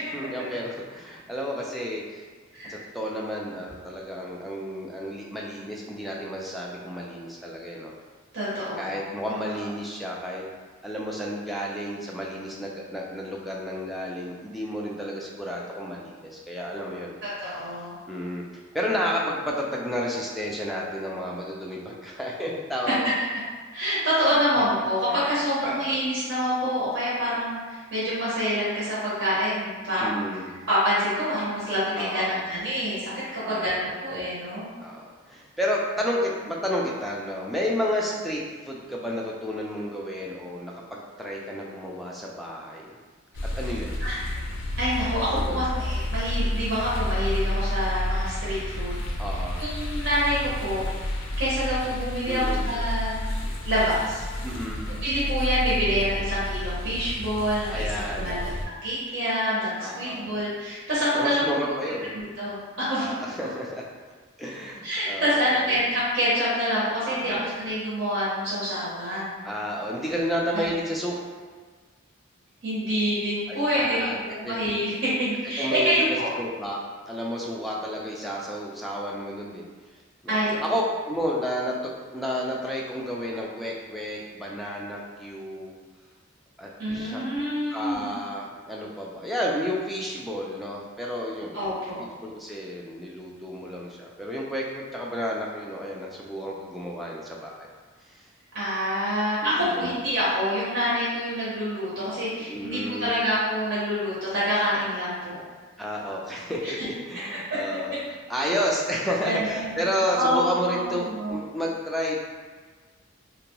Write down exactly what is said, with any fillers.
Ang pero alam mo kasi sa totoo naman, ah, talaga ang ang ang li malinis hindi natin masasabi kung malinis talaga 'yun 'no. Totoo. Kahit mukhang malinis siya, kahit alam mo saan galing, sa malinis na ga na na lugar nanggaling, hindi mo rin talaga sigurado kung malinis. Kaya alam mo 'yun, Totoo. mm. Pero nakakapagpatatag ng resistensya natin ang mga maduduming pagkain, tama ba? Totoo naman po. Kapagka sobrang linis naman po o kaya parang medyo maselan ka sa pagkain, parang Mm. papansin ko parang mas lapitin ka Oo. ng ano, eh, sakit kapag gano'n po, eh, 'no? Oo. Pero tanong kit matanong kita 'no, may mga street food ka ba natutunan mong gawin o nakapag-try ka na gumawa sa bahay? At ano 'yun? Ay naku, ako po kasi mahilig 'di ba nga po mahilig ako sa mga street food. Oo. Yung nanay ko po, kaysa daw po bumili ako Mm. sa labas, Mm. bili po yan, bibili yan ng isang kilong fishball, ng isang Ayan. tunalan ng kikiam, ng squid Oo. ball, tas ako na Mas lang po mura pa 'yun. magluluto. Tas Oo. ano, ke ang ketchup na lang po kasi hindi ako sanay gumawa ng sawsawan. Ah, oh, hindi ka rin ata mahilig sa soup? Hindi din po, eh, hindi rin Ayan, po kasi mahilig. kasi kung Eh, kayo mahilig ka po? sa suka, alam mo suka talaga isasaw-sawan mo nun, eh, 'no. Ay, Ako mo na natu na na-try kong gawin ang kwek-kwek, banana Q, at saka hmm, ano pa ba, 'yan yung fishball 'no, pero yun, opo. fishball kasi niluto mo lang siya. Pero yung kwek-kwek tsaka banana Q 'no, ayan nasubukan ko gumawa yun sa bahay. Ah, ako po Mm, hindi ako, yung nanay ko yung nagluluto kasi hindi po hmm. talaga ako nagluluto, taga-kain lang po. Ah, okey. Oo, ayos. Pero subukan mo rin 'to Oo. mag-try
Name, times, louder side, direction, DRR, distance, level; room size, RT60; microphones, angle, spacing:
voice 1, 0.1-2.2 2.7-7.9 8.8-10.4 10.8-17.2 18.1-18.4 18.7-23.1 24.2-24.4 25.1-25.9 30.0-30.5 31.9-32.5 33.4-34.0 34.8-42.9 43.6-44.0 45.3-45.6 49.2-49.6 52.3-52.6 54.4-54.8 57.7-58.6 59.8-60.3 61.1-62.2 63.0-63.8 64.4-65.7 67.1-67.5 69.4-71.2 73.5-74.6 75.6-76.0 76.4-76.8 77.1-79.6 80.2-85.7 86.6-87.2 87.7-91.6 92.2-97.7 99.4-99.9 102.5-103.1 105.8-108.0 108.3-112.2, equal, ahead, -4 dB, 0.3 m, -31 dB
voice 2, 8.3-9.0 9.6-9.7 17.2-18.0 19.1-19.2 22.8-22.9 23.7-30.2 30.7-34.7 44.0-44.5 44.8-49.0 49.3-50.8 51.4-53.2 53.6-54.3 54.9-58.5 58.8-61.7 62.1-63.0 64.8-69.4 70.5-70.7 72.6-76.3 80.3-80.6 86.8-88.1 91.5-92.0 98.5-105.4 106.6-106.7 109.2-109.7 110.1-111.4, equal, 60° right, -10 dB, 0.8 m, -27 dB
sound 1, 43.3-58.6, left 1 dB, 70° left, 0.4 m, -30 dB
2.7 x 2.2 x 2.9 m, 1.5 s
head